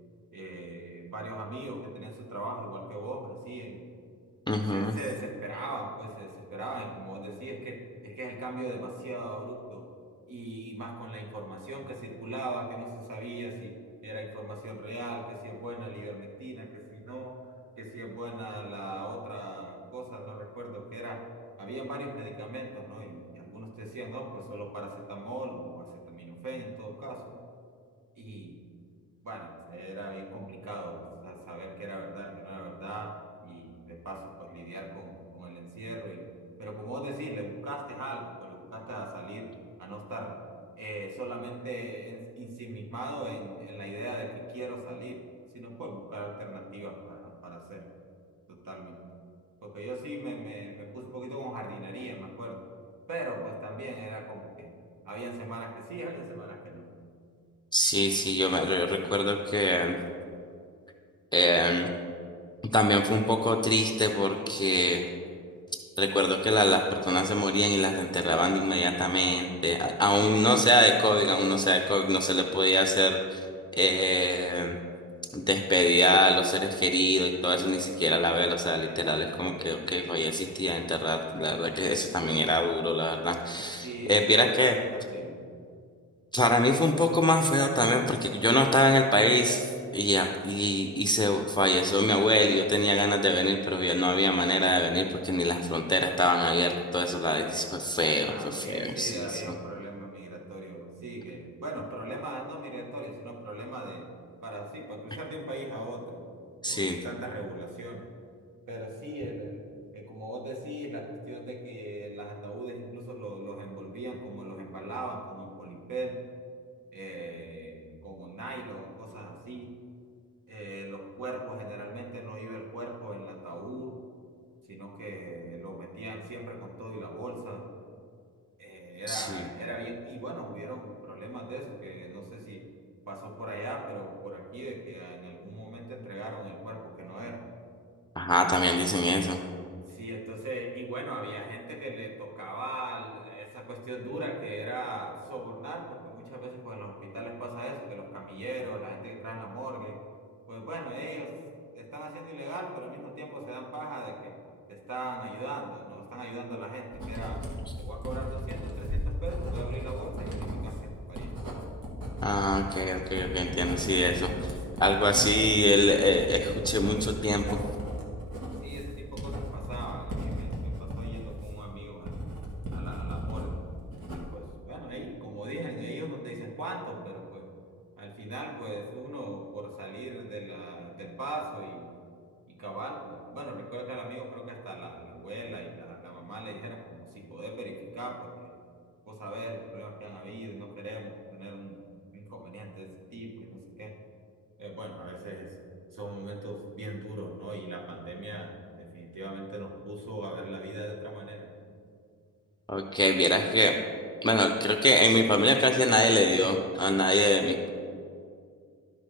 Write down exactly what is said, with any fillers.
eh, varios amigos que tenían su trabajo, igual que vos, así, y se, se Ujú. desesperaban, pues se desesperaban, y como vos decís, es que, es que es el cambio demasiado abrupto, y más con la información que circulaba, que no se sabía si era información real, que si es buena la ivermectina, que si no, que si es buena la otra cosa, no recuerdo qué era, había varios medicamentos, ¿no? Y, y algunos te decían, no, pues solo paracetamol o acetaminofén en todo caso, y bueno, era bien complicado, o sea, saber qué era verdad, qué no era verdad, y de paso pues lidiar con, con el encierro. Y, pero como vos decís, le buscaste algo, pues, le buscaste a salir, a no estar eh, solamente ensimismado en, en la idea de que quiero salir, sino pues buscar alternativas para, para hacer totalmente. Porque yo sí me, me, me puse un poquito con jardinería, me acuerdo, pero pues también era como que había semanas que sí, había semanas que no. Sí, sí, yo me yo recuerdo que eh, también fue un poco triste porque recuerdo que la- las personas se morían y las enterraban inmediatamente. A- Aún no sea de COVID, aún no sea de COVID, no se le podía hacer eh, despedida a los seres queridos y todo eso, ni siquiera la vela, o sea, literal, es como que, ok, falleciste y a enterrar. La verdad que eso también era duro, la verdad. Sí, Eh, eso, vieras eso que también. para mí fue un poco más feo también porque yo no estaba en el país y, ya, y, y se falleció mi abuelo y yo tenía ganas de venir, pero ya no había manera de venir porque ni las fronteras estaban abiertas, todo eso, la verdad, fue feo, fue Ah, feo, sí, sí, sí, sí. había un problema migratorio. Sí, que, bueno, problema no migratorio, sino problema de, para, sí, para cruzar de un país a otro, por Sí, tantas regulaciones. Pero sí, el, el- el- como vos decís, la cuestión de que las ataúdes incluso lo- los envolvían, como los embalaban, como en polipel, eh, como nylon, cosas así. Eh, los cuerpos, generalmente no iba el cuerpo en el ataúd, sino que lo metían siempre con todo y la bolsa. Eh, era, sí. era bien, y bueno, hubieron problemas de eso, que no sé si pasó por allá, pero por aquí, de que en algún momento entregaron el cuerpo que no era. Ajá, también dicen eso. Sí, entonces, y bueno, había gente que le tocaba esa cuestión dura que era sobornar, porque muchas veces pues en los hospitales pasa eso, que los camilleros, la gente que trae en la morgue, pues bueno, ellos están haciendo ilegal, pero al mismo tiempo se dan paja de que están ayudando, no están ayudando a la gente, que era, te voy a cobrar doscientos trescientos pesos, voy a abrir la bolsa y identificarte en tu país. Ah, ok, ok, ok, entiendo, sí, eso. Algo así, el, eh, escuché mucho tiempo. Sí, ese tipo de cosas pasaban. A mí me, me pasó yendo con un amigo a, a la, a la morgue. Y pues, bueno, ahí, como dicen, ellos no te dicen cuánto, pero pues al final, pues uno por salir de la, del paso y, y cabal, pues, bueno, recuerdo que al amigo creo que hasta la, la abuela y la, la mamá le dijeron como si poder verificar, porque vos sabés los problemas que han habido y no queremos tener un, un inconveniente de ese tipo y no sé qué. Eh, bueno, a veces son momentos bien duros, ¿no? Y la pandemia definitivamente nos puso a ver la vida de otra manera. Ok, vieras que, bueno, creo que en mi familia casi a nadie le dio, a nadie de mí.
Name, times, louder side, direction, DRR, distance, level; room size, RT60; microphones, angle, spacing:
voice 1, 0.3-3.9 4.5-9.8 10.3-13.7 14.0-17.3 17.8-21.2 21.6-27.4 28.2-28.6 29.2-33.1 33.4-36.3 36.6-39.5 39.8-40.4 40.8-45.2 45.5-47.8 48.5-49.0 49.6-52.6 53.1-54.7 55.0-56.9 70.1-70.7 83.8-85.4 98.2-104.1 104.4-106.3 106.7-108.1 108.7-109.6 109.9-116.2 116.9-119.7 120.5-123.9 124.7-127.6 128.6-132.6 133.1-137.5 139.9-150.0 150.5-151.3 151.7-154.3 154.7-157.4 157.8-161.4 164.9-165.3 168.6-172.2 172.7-173.6 174.1-177.5 178.0-181.9 182.5-188.5 189.1-191.8 192.1-193.9 194.6-195.5 195.9-201.5, right 1 dB, 65° right, 1 dB, 1.3 m, -39 dB
voice 2, 4.5-4.9 57.7-59.9 61.3-61.9 62.7-65.0 66.0-73.4 73.8-74.7 75.3-84.7 86.3-99.4 106.6-107.0 129.1-129.4 138.2-139.4 162.2-164.3 164.8-167.4 202.7-203.8 204.2-207.7, left 1 dB, 15° left, 3 dB, 0.4 m, -25 dB
Writing, 156.9-173.5 173.8-174.5, equal, 90° right, 1.4 m, -35 dB
11.5 x 6.1 x 3.3 m, 2.2 s
wide cardioid pair, 120°, 34 cm